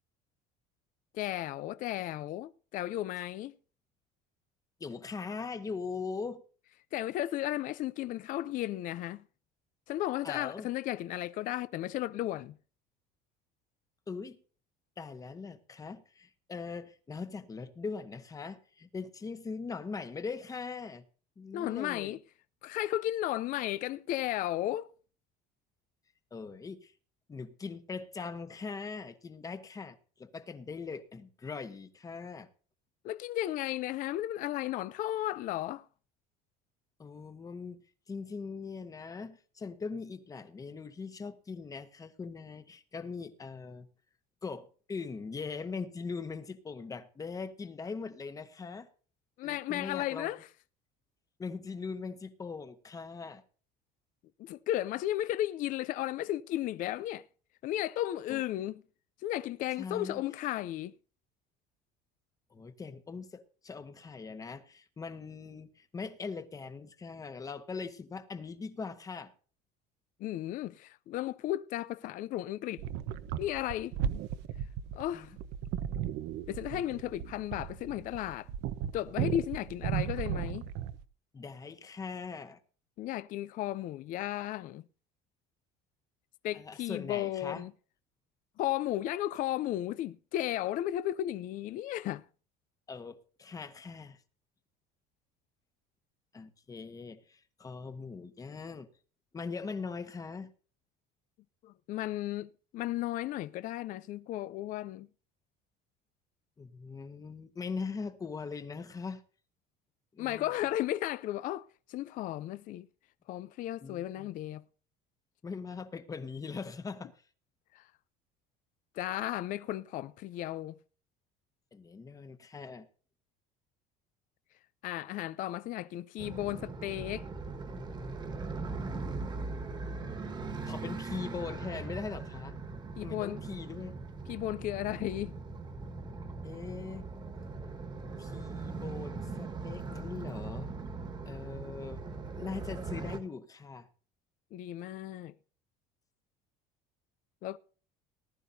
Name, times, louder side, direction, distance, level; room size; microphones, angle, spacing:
voice 1, 1.1-3.5 6.9-9.2 9.9-12.6 21.5-22.2 22.6-24.9 33.0-35.9 49.4-50.5 54.4-57.3 57.6-58.8 59.2-60.9 70.2-72.8 73.4-73.9 74.9-75.3 76.5-78.5 78.9-80.7 83.0-84.8 86.4-87.7 88.6-92.3 101.6-105.1 110.2-112.9 113.3-114.6 117.7-117.9 118.9-120.8 124.8-127.3 133.0-133.4 134.3-135.3 144.5-145.3 147.4-147.6, left 14 dB, 45° left, 0.5 m, -34 dB
voice 2, 4.8-6.4 10.2-10.7 14.1-14.4 15.0-21.0 21.4-22.1 26.3-26.9 27.3-32.5 37.0-37.8 38.1-43.9 44.4-48.9 49.4-50.3 51.4-53.4 58.3-58.4 59.8-60.2 62.5-69.3 75.1-75.4 81.3-82.6 86.5-87.6 92.9-94.2 96.3-98.9 99.3-100.5 106.6-109.2 110.1-110.5 113.8-114.3 115.4-117.1 121.7-122.9 129.7-130.1 130.6-132.6 133.0-134.0 136.4-137.0 138.2-140.7 141.3-142.0 142.3-143.9, left 5 dB, 20° left, 1.1 m, -41 dB
sound 1, 72.8-81.0, right 10 dB, 65° right, 0.9 m, -36 dB
sound 2, 126.2-143.2, right 3 dB, 25° right, 1.6 m, -40 dB
19.0 x 12.0 x 2.7 m
cardioid pair, 155°, 19 cm